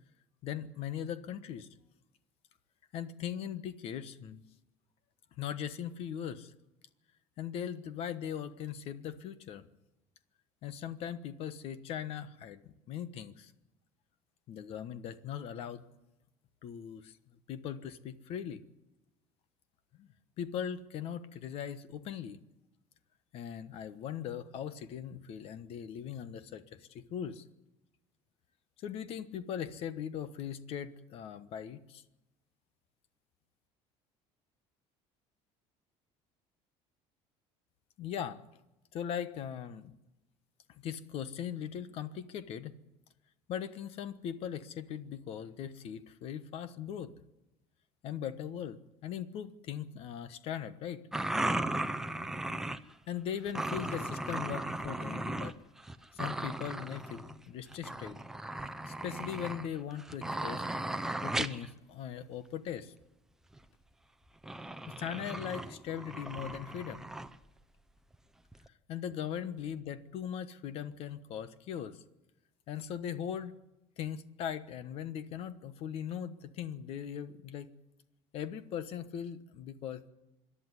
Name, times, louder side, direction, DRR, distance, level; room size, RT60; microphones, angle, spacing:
voice 1, 0.4-1.7 2.9-4.4 5.4-6.5 7.4-9.7 10.6-12.6 12.9-13.5 14.5-15.8 16.6-17.1 17.5-18.6 20.0-20.1 20.4-22.4 23.3-27.4 28.8-32.0 38.0-38.4 38.9-39.9 40.8-42.8 43.5-47.1 48.0-51.0 53.1-55.5 56.1-58.2 58.8-60.6 61.2-62.9 64.9-67.0 68.9-72.0 72.7-73.6 74.0-77.7 78.3-80.1, left 9 dB, 50° left, 13 dB, 1.2 m, -39 dB
sound 1, 51.1-52.9 53.5-55.5 55.8-57.4 57.7-61.7 63.5-63.6 64.4-67.3 68.1-68.2 68.5-68.7, right 1 dB, 5° right, 0.7 m, -36 dB
26.5 x 11.5 x 9.8 m, 0.97 s
cardioid pair, 160°, 12 cm